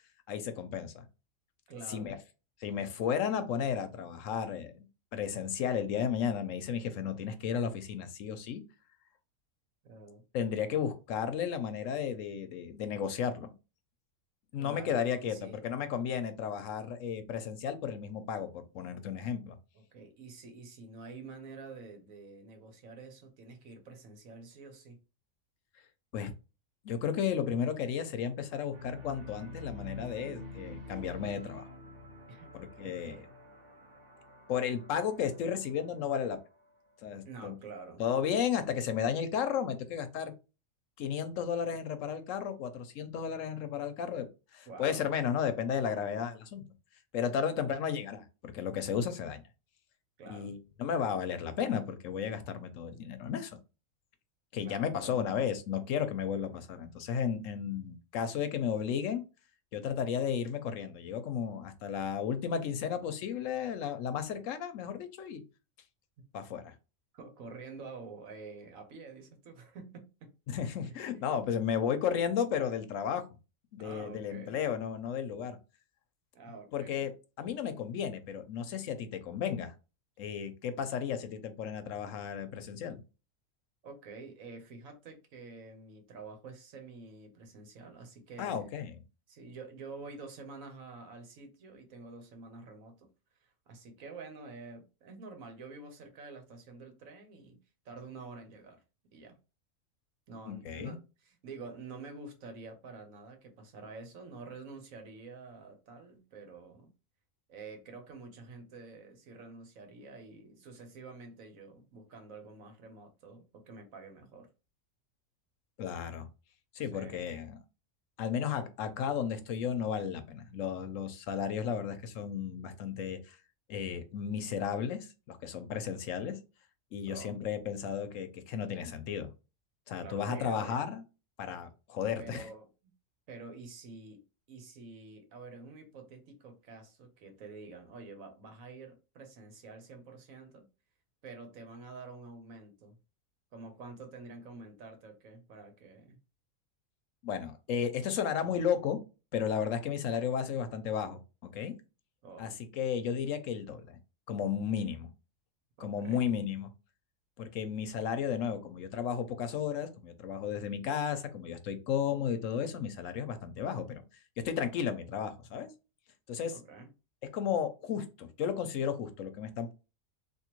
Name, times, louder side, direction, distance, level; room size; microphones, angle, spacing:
voice 1, 0.3-1.0 1.9-2.2 2.6-4.9 5.1-8.6 10.3-13.5 14.5-19.6 26.1-26.3 26.8-31.7 32.5-33.2 34.5-36.4 37.0-37.5 38.0-40.3 41.0-44.3 44.5-46.6 47.1-49.4 50.3-53.6 54.5-59.2 59.7-65.4 66.3-66.7 70.5-73.2 73.7-75.6 76.7-77.1 77.4-79.7 80.2-83.0 88.4-89.0 100.5-101.0 115.8-116.3 116.7-117.6 118.2-123.4 123.7-126.4 126.9-129.3 129.9-131.0 131.4-132.5 147.2-149.0 149.3-151.7 152.4-154.0 154.3-155.1 155.8-156.7 157.4-164.0 164.4-165.7 166.3-166.5 167.3-169.7, left 8 dB, 75° left, 0.9 m, -34 dB
voice 2, 1.7-2.1 9.8-10.2 14.6-15.6 19.7-25.0 32.3-33.3 37.2-38.0 44.7-45.0 50.2-50.6 54.6-55.3 67.1-70.3 70.9-71.2 73.8-74.6 76.3-77.0 83.8-88.7 89.3-93.1 93.4-98.8 99.1-99.4 100.3-106.9 107.5-114.5 116.9-117.2 127.1-127.4 130.0-130.8 132.2-132.7 133.3-134.2 134.5-140.7 141.2-143.0 143.5-146.2 152.2-152.6 155.8-156.3 166.5-166.9, right 4 dB, 80° right, 1.3 m, -48 dB
sound 1, 28.7-36.9, left 2 dB, 55° right, 0.8 m, -48 dB
3.6 x 2.6 x 2.9 m
omnidirectional pair, 1.4 m